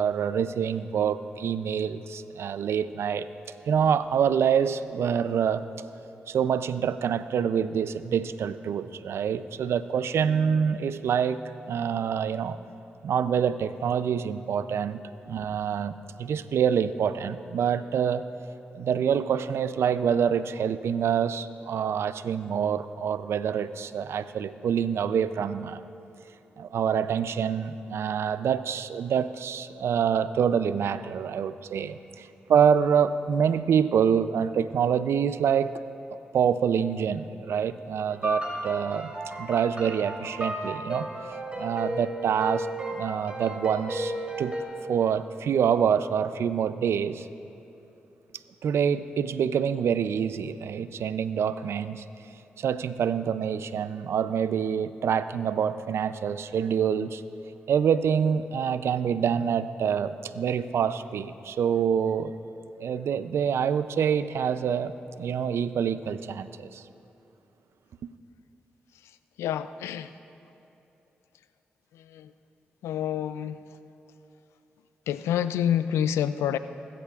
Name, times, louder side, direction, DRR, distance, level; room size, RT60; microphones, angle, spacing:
voice 1, 0.0-3.3 3.7-5.6 6.3-11.4 11.7-12.6 13.0-18.2 18.7-25.8 26.6-35.7 36.3-39.1 39.4-41.1 41.5-42.7 42.9-44.5 44.9-47.3 48.6-52.0 52.6-57.2 57.7-62.3 62.8-64.9 65.2-66.8, right 7 dB, 70° right, 13 dB, 0.4 m, -26 dB
sound 1, 38.1-44.6, right 1 dB, 25° right, 3.1 m, -34 dB
voice 2, 69.4-70.1 71.9-72.3 72.8-73.6 75.1-76.6, left 9 dB, 85° left, 13 dB, 0.4 m, -28 dB
21.0 x 13.5 x 2.4 m, 2.9 s
supercardioid pair, 40°, 4 cm